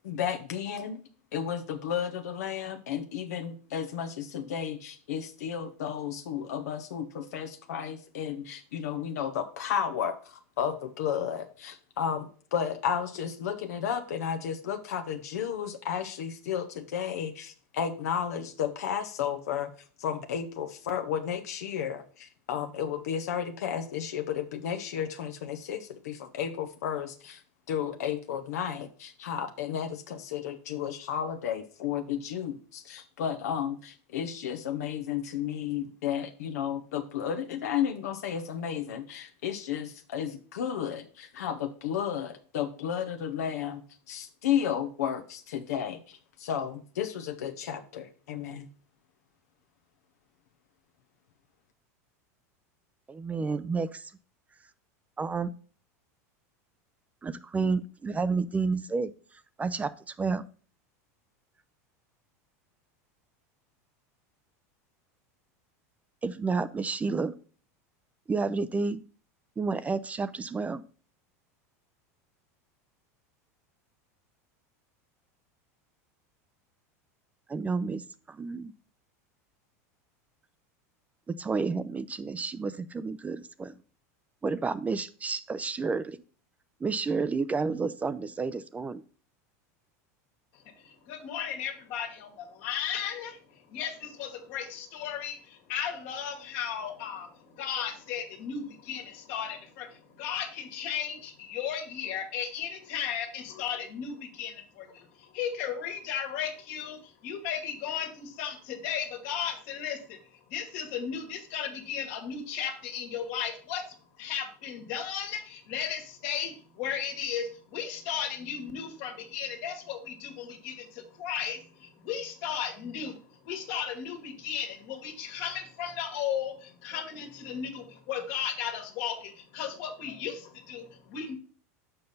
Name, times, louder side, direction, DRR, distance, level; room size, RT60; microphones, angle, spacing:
voice 1, 0.0-1.0 1.3-19.7 20.0-27.4 27.7-48.7, left 8 dB, 85° left, 7 dB, 0.7 m, -33 dB
voice 2, 53.1-54.1 55.2-55.5 57.2-59.1 59.6-60.4 66.2-67.3 68.3-69.0 69.6-70.8 77.5-78.7 81.3-83.7 84.4-86.2 86.8-89.0, right 4 dB, 15° right, 15 dB, 0.4 m, -30 dB
voice 3, 90.7-110.2 110.5-131.3, left 8 dB, 65° left, 6 dB, 1.7 m, -35 dB
6.8 x 5.4 x 4.0 m, 0.39 s
supercardioid pair, 110°, 8 cm